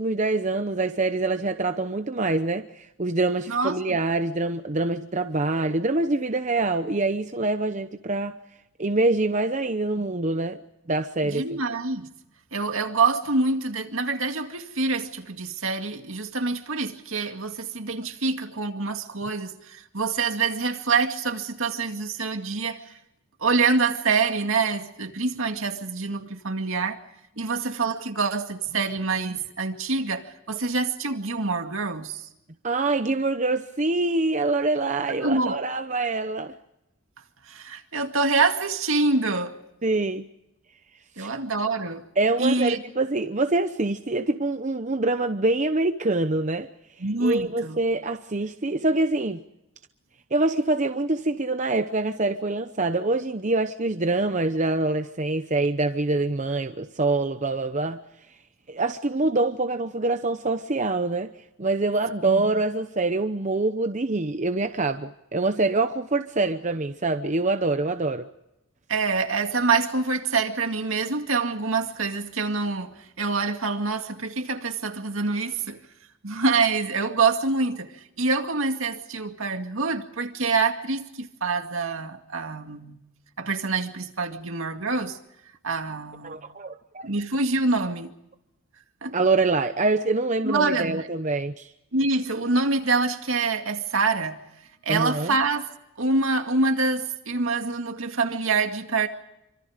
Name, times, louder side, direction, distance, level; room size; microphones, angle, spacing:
voice 1, 0.0-8.4 8.8-10.6 10.9-11.4 27.4-27.5 32.6-36.6 39.8-40.3 41.2-41.3 42.2-46.7 47.2-49.4 50.3-58.0 58.7-61.3 61.6-68.3 86.2-87.1 89.1-91.7 94.9-95.4, right 2 dB, 35° right, 0.8 m, -25 dB
voice 2, 3.5-4.0 11.2-12.1 12.5-22.9 23.4-27.0 27.4-32.3 35.2-35.6 37.5-39.6 41.2-42.1 42.4-42.8 47.0-47.8 62.3-62.5 68.9-75.8 76.2-83.0 83.4-85.2 85.6-86.4 87.0-88.1 89.0-89.1 90.4-91.1 91.9-94.4 94.8-95.7 96.0-99.1, right 4 dB, 65° right, 2.1 m, -26 dB
28.0 x 25.5 x 5.1 m
head